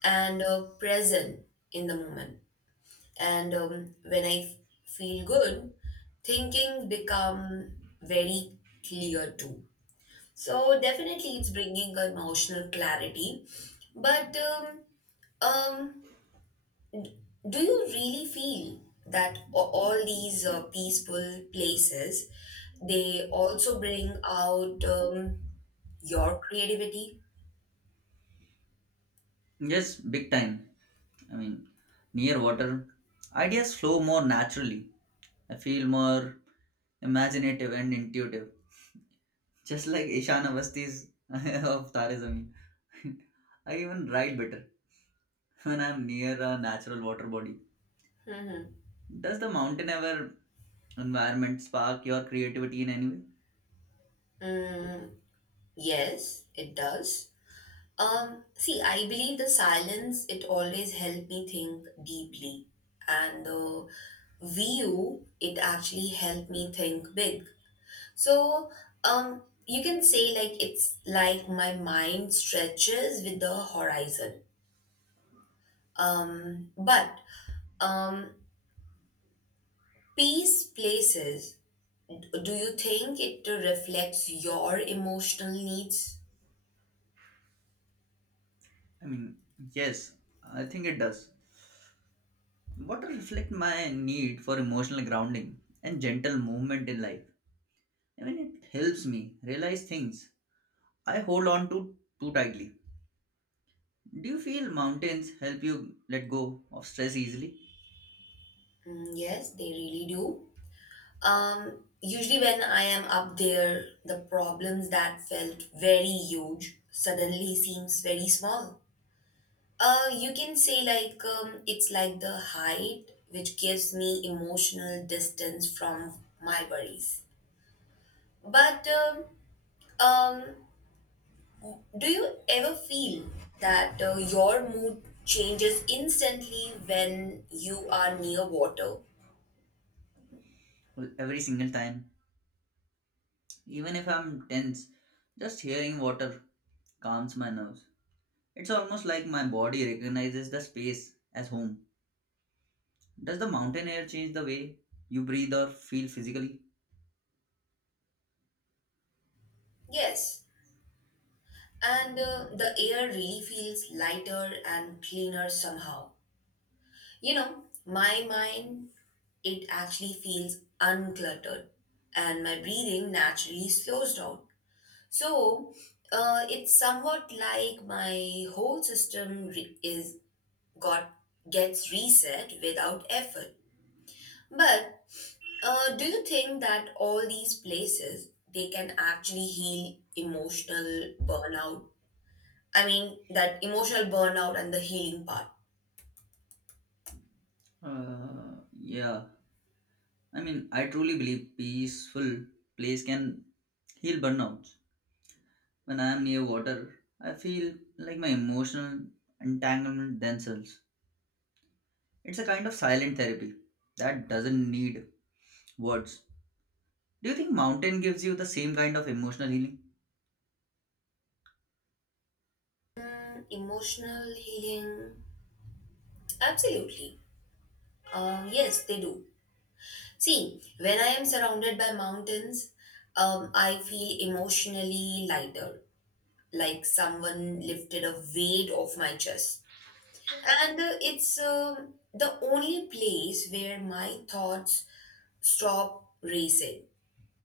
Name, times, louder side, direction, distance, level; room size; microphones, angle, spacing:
voice 1, 0.0-1.4 1.7-2.4 3.2-4.5 4.9-5.7 6.2-7.7 8.0-8.6 8.8-9.6 10.1-14.8 15.4-16.0 16.9-17.1 17.4-18.8 19.1-25.4 26.0-27.1 48.3-48.7 54.4-55.1 55.8-57.2 57.5-62.6 63.1-67.4 67.9-74.4 75.9-77.5 77.8-78.3 80.2-81.5 82.1-86.1 108.9-110.5 110.8-118.8 119.8-127.1 128.4-129.3 130.0-130.6 131.6-139.0 159.9-160.4 161.5-166.1 166.9-167.6 167.9-168.9 169.4-171.7 172.1-174.4 175.1-175.9 176.1-180.2 180.8-181.1 181.5-183.5 184.1-185.3 185.6-188.2 188.5-191.9 192.7-195.5 223.0-225.2 226.4-227.1 228.0-229.2 229.8-235.8 236.5-239.5 240.4-245.2 245.4-246.8, left 3 dB, 40° left, 0.9 m, -30 dB
voice 2, 29.6-30.7 31.3-31.7 32.1-32.8 33.3-34.9 35.5-36.4 37.0-38.9 39.7-42.5 42.9-43.2 43.7-44.7 45.6-47.6 49.1-50.3 51.0-53.3 62.3-62.5 89.0-90.1 90.4-91.3 92.8-95.6 95.8-97.2 98.2-100.2 101.1-101.9 102.2-102.7 104.1-108.5 140.3-140.4 141.0-142.1 143.7-144.8 145.4-146.4 147.0-147.8 148.6-151.1 151.3-151.8 153.2-154.7 155.1-156.6 162.2-162.5 185.4-185.7 191.2-191.3 197.8-199.3 200.3-202.5 202.8-203.4 204.0-204.7 205.9-209.1 209.4-210.8 212.2-213.6 214.0-215.1 215.8-216.2 217.2-219.8 239.7-240.0 240.3-240.5, right 1 dB, 55° right, 0.6 m, -32 dB
2.9 x 2.5 x 2.8 m
head